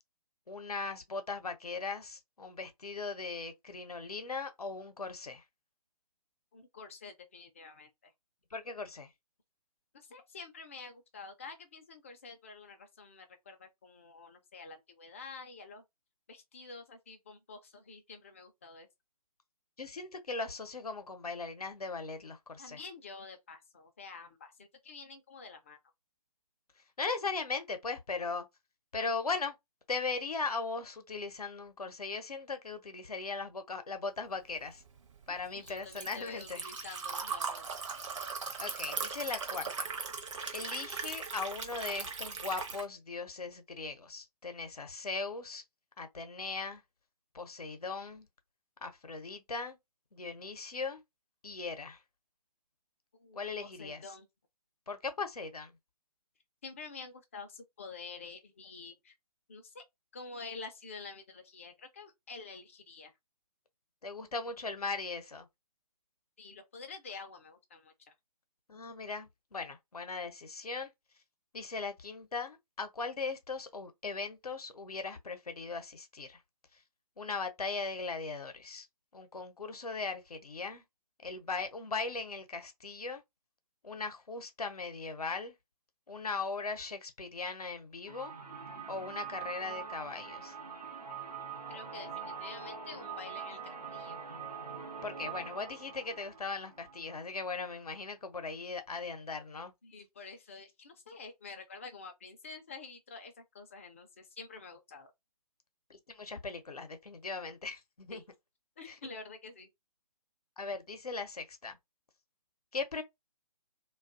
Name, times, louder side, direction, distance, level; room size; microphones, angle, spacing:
voice 1, 0.5-5.4 8.5-9.1 19.8-22.8 27.0-28.5 28.9-29.5 29.9-34.8 35.3-36.6 38.6-39.9 40.5-45.6 46.0-46.8 47.3-48.3 48.8-49.8 50.1-51.0 51.4-52.0 53.3-54.0 54.9-55.8 64.0-65.5 68.7-70.9 71.5-76.4 77.2-78.9 79.1-80.8 81.2-83.2 83.8-85.5 86.1-88.3 88.9-90.5 95.0-99.7 105.9-108.2 108.8-109.0 110.6-111.8 112.7-113.0, left 4 dB, 75° left, 0.6 m, -39 dB
voice 2, 6.5-8.1 9.9-15.8 16.3-18.9 22.6-25.8 35.6-37.7 53.2-54.3 56.6-59.1 59.5-59.8 60.1-63.1 66.4-68.1 91.7-94.2 99.8-105.1 108.1-108.2 108.8-109.7, left 4 dB, 20° left, 0.4 m, -48 dB
Liquid, 34.6-42.8, right 5 dB, 50° right, 0.6 m, -39 dB
sound 1, 88.1-97.8, right 6 dB, 85° right, 0.8 m, -44 dB
2.3 x 2.3 x 2.4 m
figure-of-eight pair, 140°, 20 cm